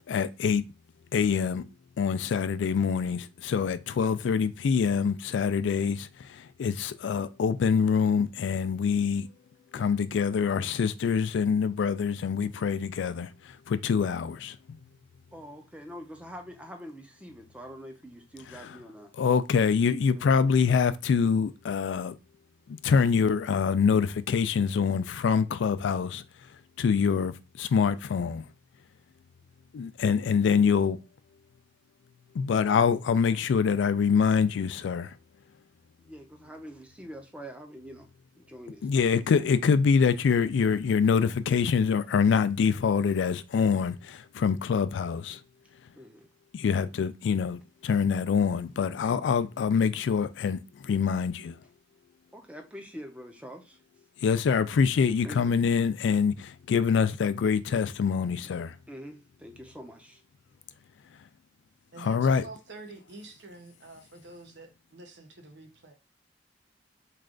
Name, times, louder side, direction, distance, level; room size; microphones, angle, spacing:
voice 1, 0.1-0.6 1.1-1.6 2.0-9.3 9.7-14.6 19.2-22.2 22.7-26.2 26.8-28.4 29.7-31.0 32.3-35.1 38.8-45.4 46.5-51.6 54.2-58.8 62.0-62.4, left 6 dB, 85° left, 0.3 m, -25 dB
voice 2, 15.3-19.1 20.1-20.4 36.0-38.1 38.4-39.4 46.0-46.3 52.3-53.8 55.2-55.4 58.9-60.2, equal, 5° right, 0.6 m, -45 dB
voice 3, 61.9-65.9, right 2 dB, 70° right, 0.7 m, -47 dB
3.2 x 2.4 x 3.7 m
head